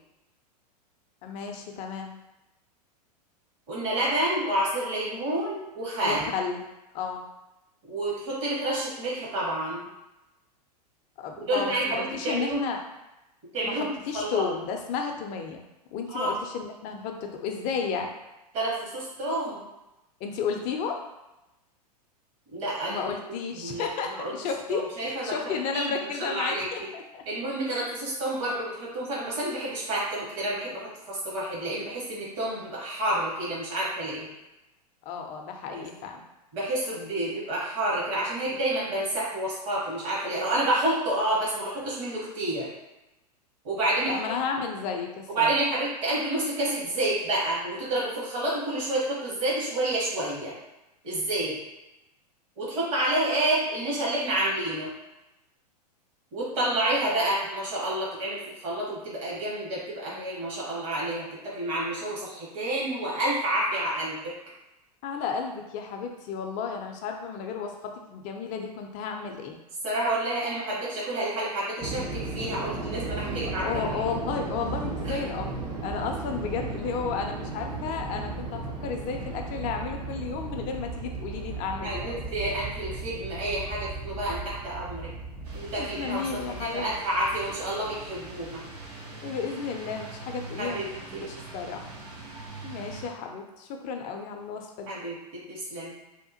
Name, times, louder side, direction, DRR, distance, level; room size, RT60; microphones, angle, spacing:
voice 1, 1.2-2.1 6.0-6.7 6.9-7.2 11.2-12.8 13.6-15.6 15.9-18.1 20.2-21.0 22.9-27.2 35.1-36.2 44.0-45.6 65.0-69.6 73.6-82.2 85.8-86.9 89.2-90.8 91.1-91.9 92.6-94.9, left 5 dB, 40° left, 3 dB, 0.5 m, -33 dB
voice 2, 3.7-6.2 7.9-9.9 11.4-12.6 13.5-14.5 16.1-16.4 18.5-19.6 22.5-23.1 23.5-24.3 24.7-26.7 27.2-34.3 35.7-35.9 36.5-42.7 43.6-44.2 45.3-50.5 51.0-51.6 52.6-54.9 56.3-64.3 69.8-73.8 75.0-75.2 81.8-85.1 85.5-88.6 90.6-91.3 94.9-95.9, right 1 dB, 55° right, -6 dB, 1.4 m, -29 dB
sound 1, 71.8-88.9, right 3 dB, 20° right, 0.5 m, -36 dB
sound 2, 85.4-93.1, right 3 dB, 75° right, 0.9 m, -43 dB
2.8 x 2.1 x 2.8 m, 0.96 s
hypercardioid pair, 105°, 21 cm